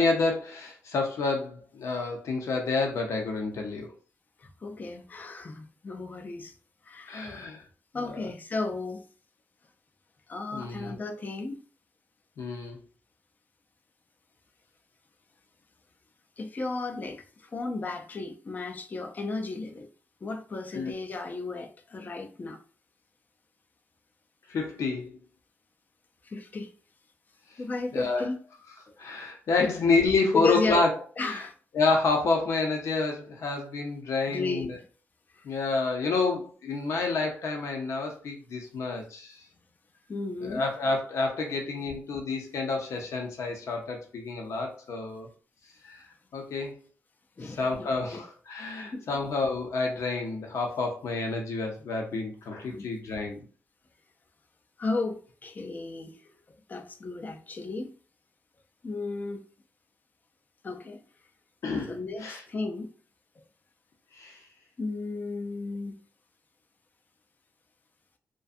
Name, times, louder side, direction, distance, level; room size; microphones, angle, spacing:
voice 1, 0.0-3.9 7.1-7.6 8.0-8.3 10.5-11.0 12.4-12.8 20.7-20.9 24.5-25.1 27.9-28.3 29.0-31.5 31.7-34.8 35.4-39.4 40.4-45.3 45.8-46.1 46.3-46.8 47.4-53.4 61.6-61.9 62.2-62.4 64.1-64.4, left 3 dB, 80° left, 0.6 m, -29 dB
voice 2, 4.4-6.5 6.9-7.5 7.9-9.1 10.3-11.6 16.4-17.2 17.5-19.9 20.2-22.6 26.3-26.7 27.6-28.4 28.9-29.0 30.3-30.8 31.2-31.5 34.3-34.7 40.1-40.6 47.4-48.2 48.9-49.1 52.7-52.9 54.8-56.2 56.7-57.9 58.8-59.4 60.6-61.0 61.9-62.9 64.8-65.9, left 3 dB, 35° left, 0.4 m, -34 dB
2.6 x 2.2 x 2.4 m
cardioid pair, 95°, 5 cm